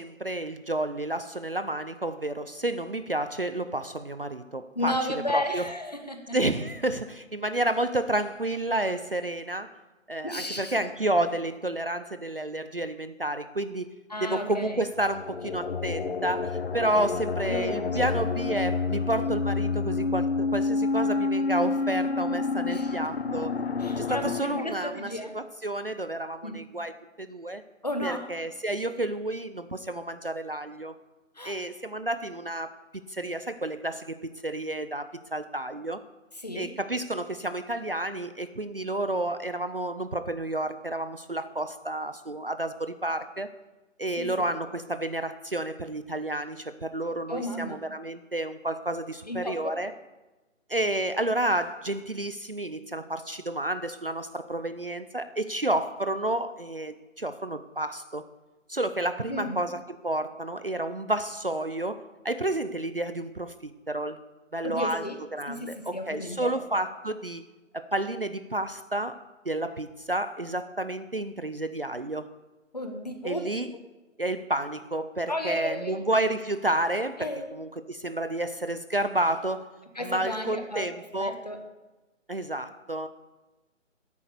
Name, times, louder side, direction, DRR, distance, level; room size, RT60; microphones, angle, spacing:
voice 1, 0.0-5.6 6.3-9.8 10.1-13.9 14.2-23.6 24.0-27.6 28.0-30.9 31.4-36.0 36.5-43.5 44.0-49.9 50.7-58.2 58.7-64.2 64.5-65.0 65.3-67.5 67.7-72.3 73.2-73.7 74.2-79.7 80.0-81.4 82.3-83.1, right 1 dB, 50° right, 11 dB, 0.4 m, -30 dB
voice 2, 4.7-6.4 10.2-10.7 14.1-14.9 17.5-18.1 22.6-22.9 23.8-25.3 26.4-26.6 27.8-28.3 31.4-31.6 36.4-36.7 44.1-44.3 47.3-47.8 49.3-49.7 59.3-59.6 64.6-65.2 65.5-66.5 72.7-73.4 73.7-73.8 75.3-76.0 77.2-77.5 79.9-80.9 81.2-81.6, left 1 dB, 30° left, 6 dB, 0.9 m, -33 dB
sound 1, 15.0-24.4, left 4 dB, 55° left, 0.4 m, -28 dB
10.0 x 8.3 x 6.7 m, 1.1 s
figure-of-eight pair, 175°, 39 cm